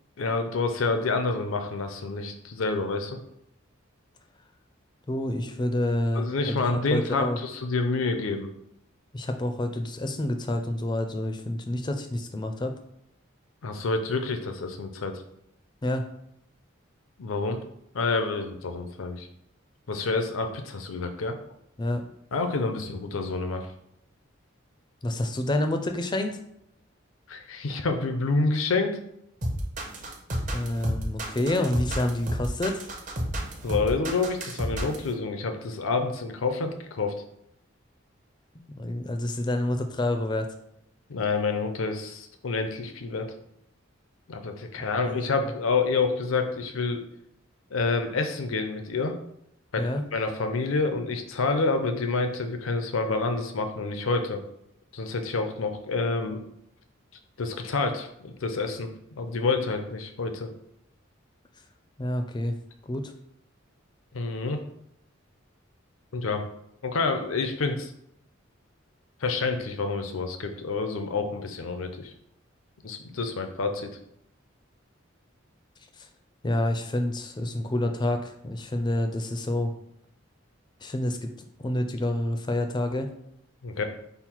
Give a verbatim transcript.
Ja, du hast ja die anderen machen lassen, nicht du selber, weißt du? Du, ich würde, Also nicht also mal ich an habe den heute Tag auch, tust du dir Mühe geben. ich habe auch heute das Essen gezahlt und so, also ich finde nicht, dass ich nichts gemacht habe. Hast du heute wirklich das Essen gezahlt? Ja, Warum? Ah ja, aber warum frage ich? Was für Essen? Ah, Pizza hast du gesagt, gell? ja. Ah, okay, dann bist du ein guter Sohnemann. Was hast du deiner Mutter geschenkt? Ich habe ihr Blumen geschenkt. Ähm, okay, und wie viel haben die gekostet? War also, glaube ich, das war eine Notlösung. Ich habe das abends im Kaufland gekauft. Also ist dir deine Mutter drei Euro wert. Nein, meine Mutter ist unendlich viel wert. Aber die- keine Ahnung, ich habe auch, ihr auch gesagt, ich will ähm, essen gehen mit ihr, halt mit Ja, meiner Familie und ich zahle, aber die meinte, wir können es mal wann anders machen und nicht heute. Sonst hätte ich auch noch ähm, das gezahlt, das Essen. Aber die wollte halt nicht heute. ja, okay, gut. Mhm. Und ja, okay, ich finde es verständlich, warum es sowas gibt, aber so auch ein bisschen unnötig. Das, das ist mein Fazit. Ja, ich finde, es ist ein cooler Tag. Ich finde, das ist so, ich finde, es gibt unnötigere Feiertage. Okay.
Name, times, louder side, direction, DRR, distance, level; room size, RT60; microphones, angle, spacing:
voice 1, 0.2-3.2 6.1-8.5 13.6-15.2 17.2-17.6 17.9-19.3 19.9-21.4 22.3-23.7 27.3-29.0 33.3-37.1 41.1-43.3 44.3-47.0 47.7-49.1 49.7-54.4 54.9-56.4 57.4-58.9 59.2-60.5 64.1-64.6 66.1-66.4 66.8-67.9 69.2-72.1 72.8-73.9 83.6-83.8, left 3 dB, 85° left, 6 dB, 0.6 m, -28 dB
voice 2, 5.1-7.4 9.1-12.8 15.8-16.1 21.8-22.0 25.0-26.4 30.5-32.8 38.5-40.5 44.8-45.5 49.8-50.0 62.0-62.5 62.8-63.1 76.0-76.1 76.4-79.7 80.8-81.3 81.6-83.1, left 1 dB, 20° left, 6 dB, 0.4 m, -28 dB
sound 1, 29.4-35.1, equal, 40° right, 0.7 m, -30 dB
5.6 x 2.0 x 4.5 m, 0.77 s
head